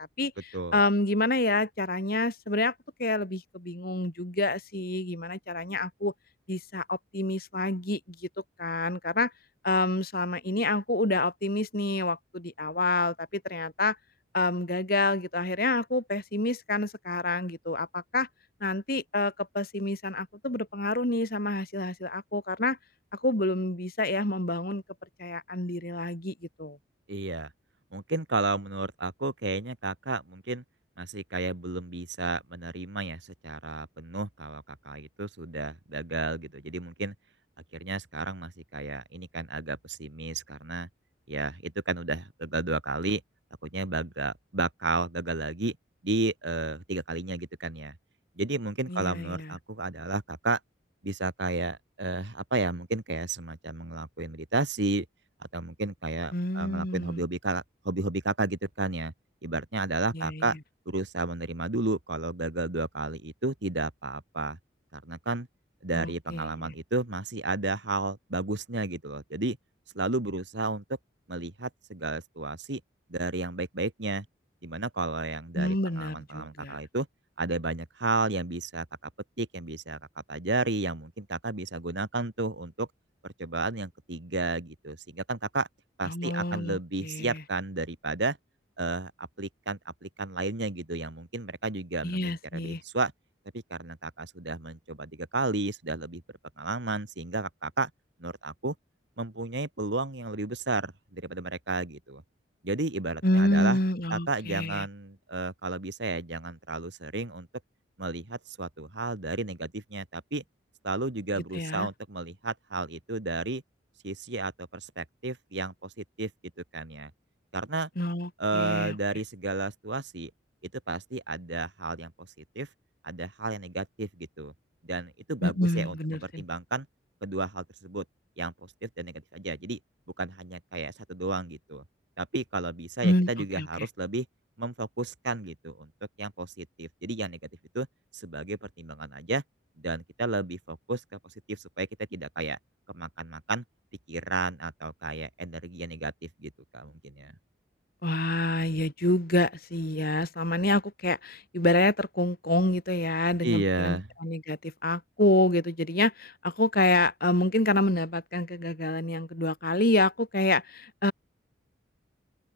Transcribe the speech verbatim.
Tapi, Betul. mmm, gimana ya caranya sebenarnya aku tuh kayak lebih ke bingung juga sih gimana caranya aku bisa optimis lagi gitu kan. Karena, mmm, selama ini aku udah optimis nih waktu di awal, tapi ternyata, mmm, gagal gitu. Akhirnya aku pesimis kan sekarang gitu. Apakah nanti, eee, kepesimisan aku tuh berpengaruh nih sama hasil-hasil aku? Karena aku belum bisa ya membangun kepercayaan diri lagi gitu. Iya. Mungkin kalau menurut aku kayaknya Kakak mungkin masih kayak belum bisa menerima ya secara penuh kalau Kakak itu sudah gagal gitu. Jadi mungkin akhirnya sekarang masih kayak ini kan agak pesimis karena ya itu kan udah gagal dua kali, takutnya baga bakal gagal lagi di, eee, tiga kalinya gitu kan ya. Jadi mungkin kalau Iya menurut iya. aku adalah Kakak bisa kayak, eee, apa ya, mungkin kayak semacam ngelakuin meditasi atau mungkin kayak, eee, ngelakuin Mmm. hobi-hobi Kakak hobi-hobi Kakak gitu kan ya. Ibaratnya adalah Iya Kakak iya. berusaha menerima dulu kalau gagal dua kali itu tidak apa-apa. Karena kan dari Oke. pengalaman itu masih ada hal bagusnya gitu loh. Jadi selalu berusaha untuk melihat segala situasi dari yang baik-baiknya. Di mana kalau yang dari Mmm, benar pengalaman-pengalaman juga. Kakak itu ada banyak hal yang bisa Kakak petik, yang bisa Kakak pelajari, yang mungkin Kakak bisa gunakan tuh untuk percobaan yang ketiga gitu. Sehingga kan Kakak pasti akan Oh, lebih siap oke. kan daripada, eee, aplikan-aplikan lainnya gitu yang mungkin mereka juga Iya mengincar sih. beasiswa, tapi karena Kakak sudah mencoba tiga kali, sudah lebih berpengalaman sehingga Kakak menurut aku mempunyai peluang yang lebih besar daripada mereka gitu. Jadi ibaratnya adalah Mmm, Kakak oke. jangan, eee, kalau bisa ya jangan terlalu sering untuk melihat suatu hal dari negatifnya, tapi selalu juga Gitu berusaha ya? untuk melihat hal itu dari sisi atau perspektif yang positif gitu kan ya. Karena, Oke eee, oke. dari segala situasi itu pasti ada hal yang positif, ada hal yang negatif gitu. Dan itu bagus ya Mhm, untuk bener sih. mempertimbangkan kedua hal tersebut, yang positif dan negatif aja. Jadi bukan hanya kayak satu doang gitu. Tapi kalau bisa ya Mmm, kita juga oke oke. harus lebih memfokuskan gitu untuk yang positif. Jadi yang negatif itu sebagai pertimbangan aja dan kita lebih fokus ke positif supaya kita tidak kayak kemakan-makan pikiran atau kayak energi yang negatif gitu Kak mungkin ya. Wah, iya juga sih ya. Selama ini aku kayak ibaratnya terkungkung gitu ya dengan Iya, pikiran-pikiran negatif aku gitu. Jadinya aku kayak, eee, mungkin karena mendapatkan kegagalan yang kedua kali ya aku kayak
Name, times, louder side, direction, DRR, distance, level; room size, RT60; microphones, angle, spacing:
voice 1, 0.0-2.7 3.0-6.1 6.5-8.2 8.6-9.3 9.6-14.0 14.3-18.3 18.6-22.8 23.1-24.8 25.2-26.8 48.9-49.6 56.3-57.2 60.1-60.5 65.9-66.7 75.6-76.8 86.1-87.4 92.0-92.8 103.2-104.8 111.5-111.9 118.0-119.0 125.4-126.4 133.0-133.3 133.6-133.9 148.0-161.1, left 2 dB, 50° left, 5.4 m, -27 dB
voice 2, 27.1-27.5 27.9-30.6 31.0-37.1 37.7-40.9 41.3-43.2 43.6-45.8 46.0-47.9 48.4-50.6 51.0-55.1 55.5-59.1 59.4-60.6 60.9-64.6 64.9-65.5 65.8-69.6 70.0-70.8 71.3-72.8 73.1-74.2 74.6-77.1 77.4-78.9 79.4-80.0 80.3-82.9 83.4-85.7 86.0-88.4 88.8-93.1 93.5-96.2 96.6-97.9 98.2-98.7 99.2-102.2 102.6-103.8 104.1-107.5 108.0-110.4 110.8-113.6 114.0-116.3 116.7-117.1 117.5-117.9 118.4-120.3 120.9-122.1 122.6-122.7 123.0-124.5 124.9-126.9 127.2-128.0 128.4-128.5 128.8-129.8 130.2-131.8 132.2-134.3 134.6-135.9 136.2-137.4 137.7-137.9 138.1-139.4 139.8-141.2 141.5-142.6 142.9-143.6 144.1-146.1 146.4-147.3 153.4-154.1, right 3 dB, 70° right, 2.1 m, -32 dB
open air
head